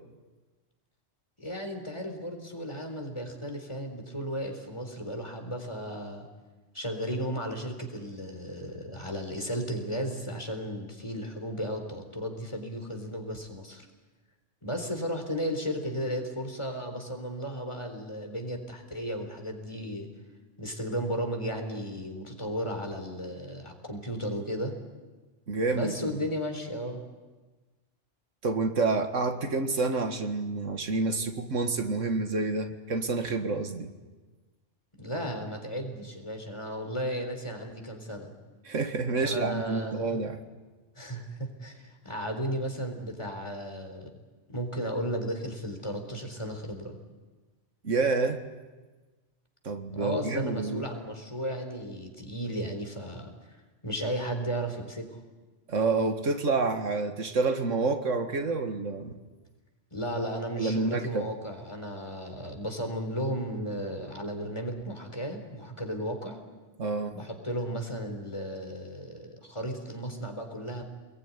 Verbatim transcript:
يعني انت عارف برضه سوق العمل بيختلف، يعني البترول واقف في مصر بقاله حبة، ف شغالين هم على شركة ال على إسالة الغاز عشان في الحروب أو التوترات دي، فبيجوا يخزنوا بس في مصر. بس فروحت ناقل شركة كده، لقيت فرصة بصمم لها بقى البنية التحتية والحاجات دي باستخدام برامج يعني متطورة على ال- على الكمبيوتر وكده. بس جامد. والدنيا ماشية اهو. طب وانت قعدت كام سنة عشان عشان يمسكوك منصب مهم زي ده؟ كام سنة خبرة قصدي؟ لا ما تعدش يا باشا، أنا والله ناسي أنا عندي كام سنة. ماشي يا عم، أنا متواضع. قعدوني مثلا بتاع، ممكن أقول لك داخل في ال تلتاشر سنة خبرة. ياه. طب اه اصل انا جامد مسؤول والله. عن مشروع يعني تقيل يعني، ف مش اي حد يعرف يمسكه. اه، وبتطلع تشتغل في مواقع وكده ولا لا لا انا مش ولا من شغلتي مكتب؟ مواقع، انا بصمم لهم آه، على برنامج محاكاة محاكاة للواقع. اه. بحط لهم مثلا ال- خريطة المصنع بقى كلها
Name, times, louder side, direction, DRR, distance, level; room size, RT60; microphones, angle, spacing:
voice 1, 1.4-6.3 6.7-13.9 14.6-20.1 20.6-24.7 25.7-27.0 35.0-38.3 39.2-40.2 41.0-44.1 44.5-47.0 49.9-53.3 53.8-55.2 59.9-66.4 67.1-70.8, equal, 25° left, 4 dB, 3.9 m, -34 dB
voice 2, 25.5-26.1 28.4-33.9 38.7-40.4 47.8-48.4 49.6-50.9 55.7-59.2 60.6-61.3 66.8-67.2, right 3 dB, 90° right, 6 dB, 2.2 m, -28 dB
28.5 x 21.5 x 9.8 m, 1.3 s
omnidirectional pair, 1.3 m